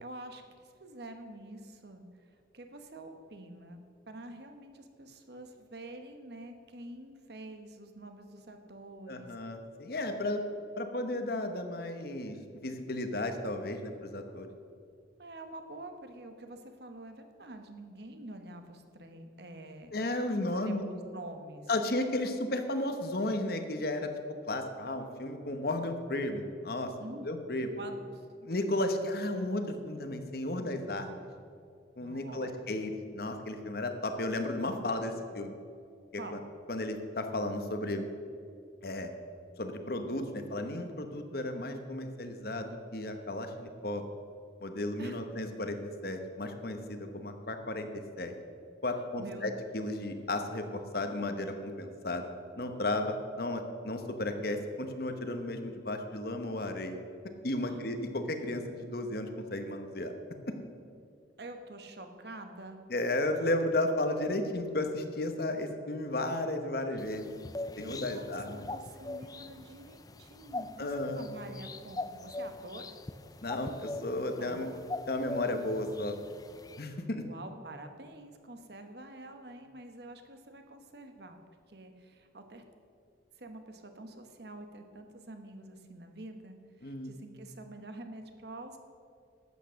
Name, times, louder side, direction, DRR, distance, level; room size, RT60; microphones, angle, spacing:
voice 1, 0.0-9.3 15.2-19.9 20.5-21.7 22.2-22.3 27.0-27.3 27.8-28.3 32.0-32.7 36.2-36.4 45.0-45.2 49.2-49.5 57.6-57.8 61.4-62.8 67.8-72.9 74.4-74.8 75.4-75.5 76.8-81.4 81.7-82.6 83.4-88.8, right 1 dB, 60° right, 6 dB, 1.1 m, -47 dB
voice 2, 9.1-10.4 10.8-12.4 12.6-14.5 19.9-20.8 21.7-24.1 24.5-26.9 27.2-27.7 28.4-31.3 32.0-35.5 36.1-36.4 36.7-38.0 38.8-39.1 39.6-44.0 44.6-47.9 48.2-48.3 48.8-52.3 52.6-57.0 57.4-60.1 62.9-67.4 67.8-68.6 70.8-71.2 73.4-74.7 75.1-76.1 76.8-77.2 86.8-87.1, left 1 dB, 50° left, 6 dB, 1.1 m, -34 dB
sound 1, 67.0-76.8, left 2 dB, 20° left, 0.4 m, -42 dB
12.5 x 8.4 x 6.4 m, 2.4 s
head